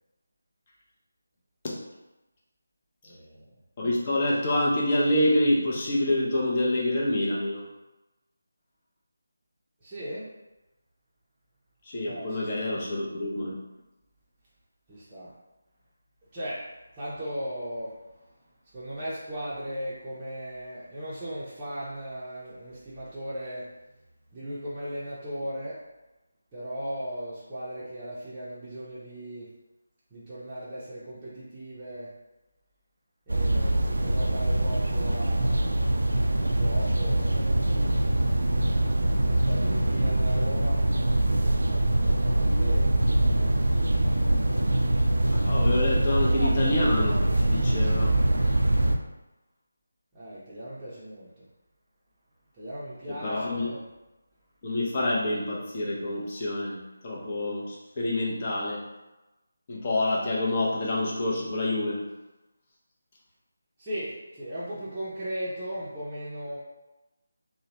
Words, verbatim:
Ho visto, ho letto anche di Allegri, il possibile ritorno di Allegri al Milan, no? Sì? Sì, eh, poi magari erano solo rumori. Ci sta. Cioè, tanto secondo me squadre come... Io non sono un fan, un estimatore di lui come allenatore, però squadre che alla fine hanno bisogno di, di tornare ad essere competitive e si può dare troppo al gioco, quindi squadre di Milan e Roma. Avevo letto anche l'italiano, ci diceva. Eh, l'italiano mi piace molto. L'italiano mi piace. Però non, non mi farebbe impazzire come opzione, troppo sperimentale. Un po' la Thiago Motta dell'anno scorso con la Juve. Sì, sì, è un po' più concreto, un po' meno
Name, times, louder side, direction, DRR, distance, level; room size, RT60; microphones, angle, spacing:
voice 1, 3.1-3.5 9.8-10.3 12.0-12.7 14.9-15.3 16.3-16.7 16.9-17.9 18.7-23.7 24.3-25.8 26.5-29.5 30.1-32.1 33.3-35.7 36.4-37.8 39.2-40.8 42.1-43.0 50.1-51.5 52.6-53.8 63.8-66.6, equal, 15° right, -13 dB, 0.6 m, -37 dB
voice 2, 3.8-7.6 11.8-13.6 45.2-48.2 53.1-53.7 54.6-58.8 59.7-62.0, left 1 dB, 30° left, -5 dB, 0.7 m, -27 dB
sound 1, 33.3-49.0, right 1 dB, 70° right, 0.3 m, -23 dB
2.9 x 2.1 x 2.8 m, 1.0 s
figure-of-eight pair, 160°, 0 cm